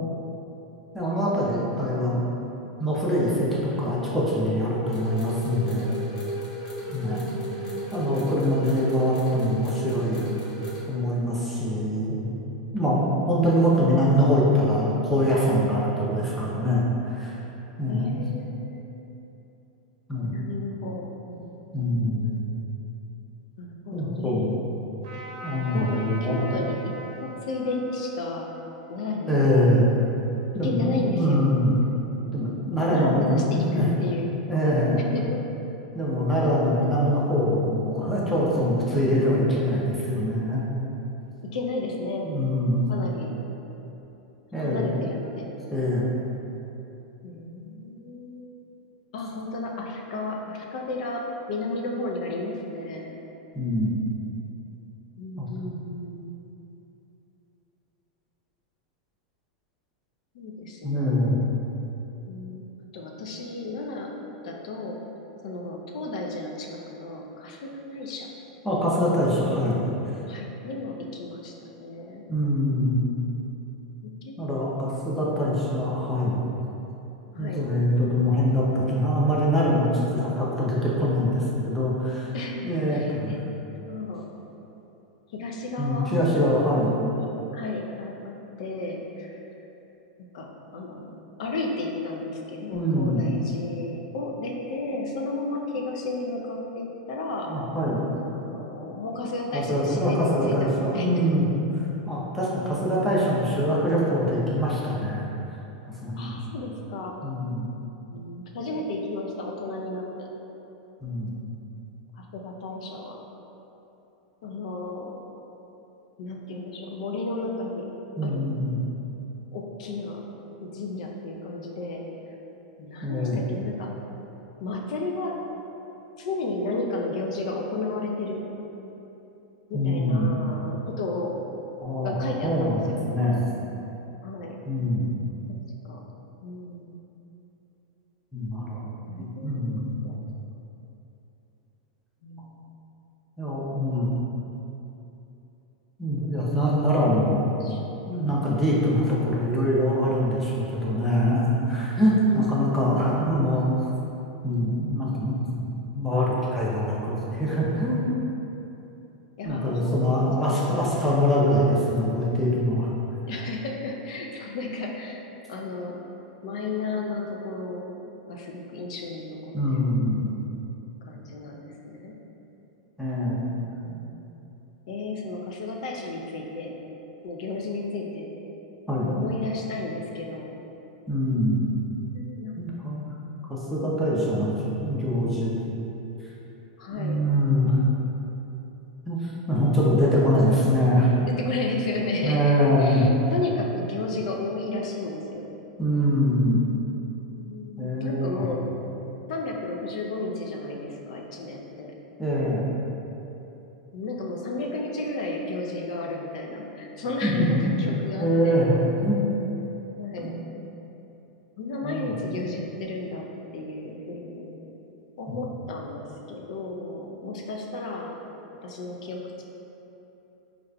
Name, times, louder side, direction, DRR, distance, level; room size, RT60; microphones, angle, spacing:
voice 1, 0.9-2.3 2.8-6.0 6.9-7.3 7.9-10.3 10.9-12.2 12.7-17.4 17.8-18.2 20.1-20.4 21.7-22.4 23.9-24.7 25.4-26.5 29.3-29.9 30.5-31.7 32.3-33.9 34.5-35.1 35.9-40.6 42.2-42.9 44.5-44.9 45.7-46.1 53.5-54.0 55.4-55.5 60.8-61.4 68.6-69.8 72.3-73.2 74.4-76.4 77.4-82.3 82.6-83.3 85.8-86.9 92.7-93.2 97.5-98.0 99.5-101.4 102.1-105.2 106.0-106.4 107.2-107.7 111.0-111.4 118.2-118.8 123.0-123.4 129.7-130.3 131.8-132.2 132.4-133.4 134.7-135.2 138.3-138.8 139.2-140.0 143.4-144.1 146.0-147.5 148.1-153.7 154.4-158.0 159.4-162.9 169.5-170.3 173.0-173.5 178.9-179.1 181.1-181.7 182.6-183.0 183.5-185.5 186.9-187.8 189.1-189.2 189.5-191.1 192.2-193.1 195.8-196.6 197.8-198.5 202.2-202.7 207.2-207.6 208.2-209.2 210.2-210.3 211.8-212.1 215.3-215.4, equal, ahead, -7 dB, 0.6 m, -24 dB
sound 1, 4.8-10.9, right 1 dB, 85° left, 1.1 m, -35 dB
voice 2, 6.9-8.3 13.4-14.0 17.9-18.9 20.2-22.4 23.6-24.6 25.7-26.9 27.2-28.5 28.9-29.4 30.6-31.5 32.8-34.3 35.1-35.4 41.5-42.3 42.9-43.4 44.6-45.5 47.2-48.5 49.1-51.2 51.5-53.2 55.2-56.3 60.3-61.5 62.3-62.6 62.9-64.1 64.4-65.0 65.4-68.3 70.3-72.2 74.0-74.4 77.3-77.6 78.1-78.4 82.3-83.4 83.9-84.3 85.3-86.2 86.8-88.3 88.6-89.4 90.3-90.5 90.7-91.1 91.4-97.5 98.3-101.2 106.2-107.1 108.1-110.3 112.1-113.2 114.4-115.1 116.2-117.9 118.2-118.5 119.5-120.2 120.6-122.0 122.8-123.9 124.6-125.4 126.2-128.4 129.7-131.4 132.0-133.0 134.2-134.6 135.5-135.6 135.8-136.0 136.4-137.0 139.0-139.7 140.0-140.2 142.2-142.6 147.1-148.0 152.3-153.4 159.4-161.4 163.3-166.0 166.4-167.9 168.3-169.8 171.0-172.1 173.5-174.2 174.9-176.7 177.2-178.3 179.1-180.5 182.1-182.5 183.8-184.7 186.8-187.2 191.2-192.5 192.8-195.4 197.3-198.6 199.3-201.9 203.9-208.7 210.0-210.3 211.6-213.3 213.5-214.5 215.2-218.1 218.6-219.4, left 3 dB, 70° left, 1 dB, 0.4 m, -33 dB
Trumpet, 25.0-30.5, right 1 dB, 75° right, 0.6 m, -43 dB
4.7 x 2.4 x 2.2 m, 3.0 s
supercardioid pair, 145°, 4 cm